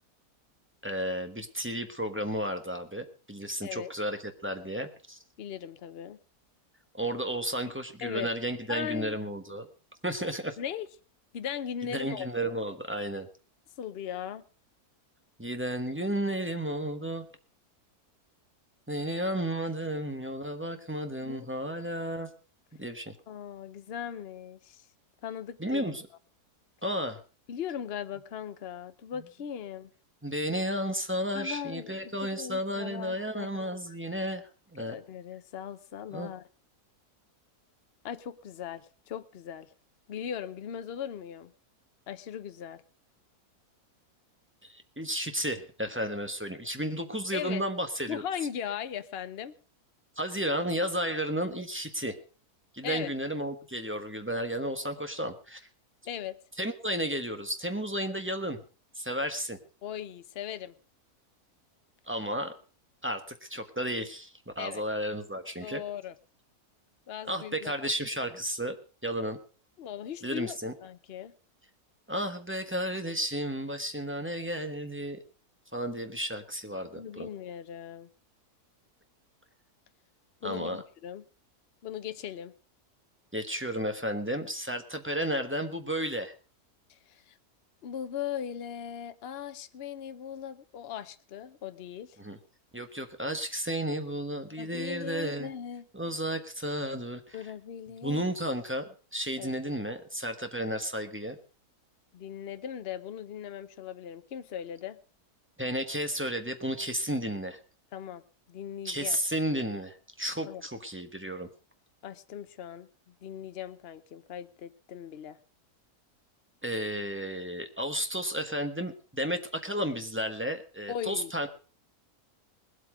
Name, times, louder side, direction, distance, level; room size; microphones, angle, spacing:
voice 1, 0.8-5.2 6.9-9.7 10.0-10.6 11.8-13.3 15.4-17.3 18.9-22.3 22.8-23.1 25.6-26.1 26.8-27.2 30.2-35.0 36.1-36.3 44.6-48.2 50.2-52.2 52.7-55.6 56.6-58.6 59.0-59.6 62.1-62.5 63.0-65.8 67.3-68.7 69.0-69.4 70.2-70.7 72.1-75.2 75.7-77.3 80.4-80.8 83.3-86.3 92.2-92.4 92.7-95.5 95.9-97.4 98.0-98.8 99.1-101.4 105.6-107.6 108.8-111.5 116.6-121.5, equal, 10° right, 1.1 m, -33 dB
voice 2, 5.4-6.2 8.0-8.3 8.7-9.2 10.6-10.9 11.3-12.5 13.8-14.4 21.2-21.5 23.3-24.8 25.2-25.8 27.5-29.9 31.3-31.9 32.3-33.8 34.9-36.4 38.0-39.7 40.1-41.5 42.1-42.8 47.3-47.6 48.1-49.5 52.8-53.1 56.1-56.4 59.8-60.7 64.6-64.8 65.6-66.1 67.1-67.9 69.8-70.5 70.8-71.3 76.9-78.1 80.4-81.3 81.8-82.5 86.9-87.4 87.8-92.2 94.6-95.9 97.3-98.3 99.4-99.5 102.1-105.0 107.9-108.2 108.5-109.2 110.4-110.6 112.0-115.4 120.9-121.3, left 9 dB, 50° left, 0.9 m, -38 dB
20.5 x 8.2 x 4.9 m
omnidirectional pair, 1.6 m